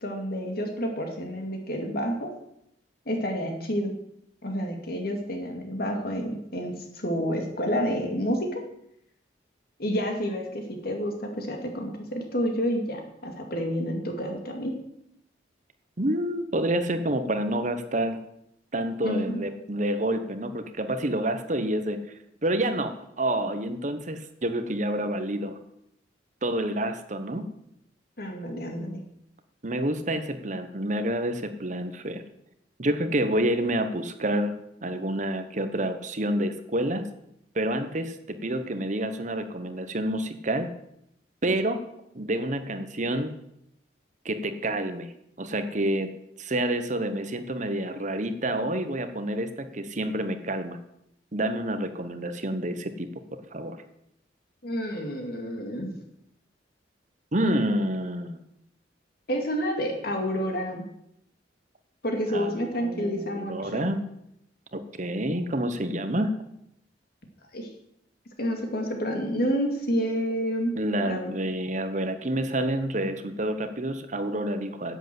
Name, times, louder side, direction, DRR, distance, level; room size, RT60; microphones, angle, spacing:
voice 1, 0.0-2.3 3.1-3.9 4.4-8.6 9.8-14.7 19.0-19.4 28.2-29.0 54.6-55.9 59.3-60.8 62.0-63.9 67.5-67.7 68.4-70.7 71.0-71.3, equal, 55° left, 3 dB, 2.5 m, -29 dB
voice 2, 16.0-18.2 18.7-22.0 22.4-25.6 26.4-27.5 29.6-32.2 32.8-34.5 34.8-37.0 37.5-38.2 38.4-40.7 41.4-41.8 42.1-43.3 44.2-45.1 45.4-46.1 46.4-50.8 51.3-53.1 53.5-53.8 57.3-58.4 62.3-64.0 64.7-66.3 70.7-75.0, right 1 dB, 40° right, 9 dB, 1.1 m, -28 dB
11.0 x 8.1 x 7.7 m, 0.76 s
head